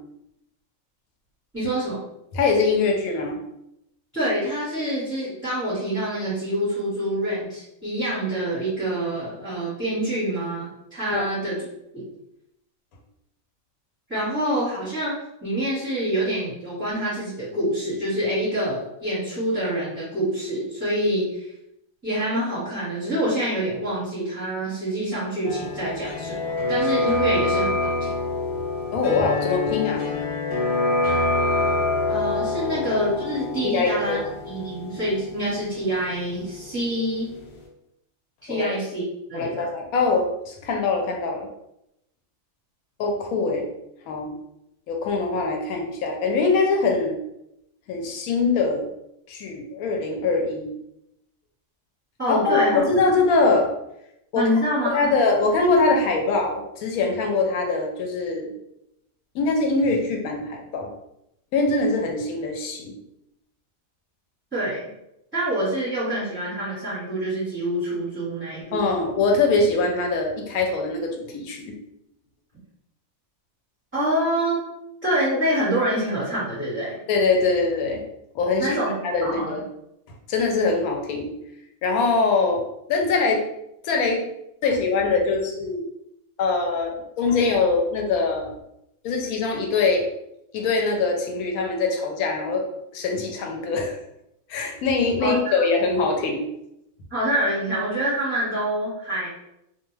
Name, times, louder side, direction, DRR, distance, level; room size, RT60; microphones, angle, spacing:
voice 1, 1.5-2.0 4.1-11.6 11.9-12.1 14.1-21.5 22.0-28.1 32.1-34.2 34.5-37.3 38.4-39.0 39.3-39.7 52.2-52.8 54.3-55.1 64.5-64.9 65.3-68.9 73.9-74.6 75.0-77.0 78.6-78.9 79.2-79.5 95.2-95.6 97.1-99.3, right 1 dB, 10° right, -12 dB, 1.0 m, -26 dB
voice 2, 2.3-3.4 11.1-11.2 28.9-30.0 33.6-34.2 38.5-38.7 39.3-41.5 43.0-43.7 44.1-44.3 44.9-47.2 47.9-48.9 49.3-50.7 52.3-53.7 54.3-54.5 54.9-58.5 59.3-60.9 61.5-62.9 68.7-71.7 77.1-78.0 78.3-78.8 79.0-79.6 80.3-81.3 81.8-82.6 82.9-83.4 83.8-84.2 84.6-85.8 86.4-88.6 89.0-90.0 90.5-92.7 92.9-94.0 94.5-96.5, left 3 dB, 90° left, 2 dB, 1.0 m, -23 dB
sound 1, 25.4-37.2 37.4-37.5, left 2 dB, 60° left, 0.8 m, -26 dB
2.4 x 2.3 x 3.1 m, 0.82 s
omnidirectional pair, 1.5 m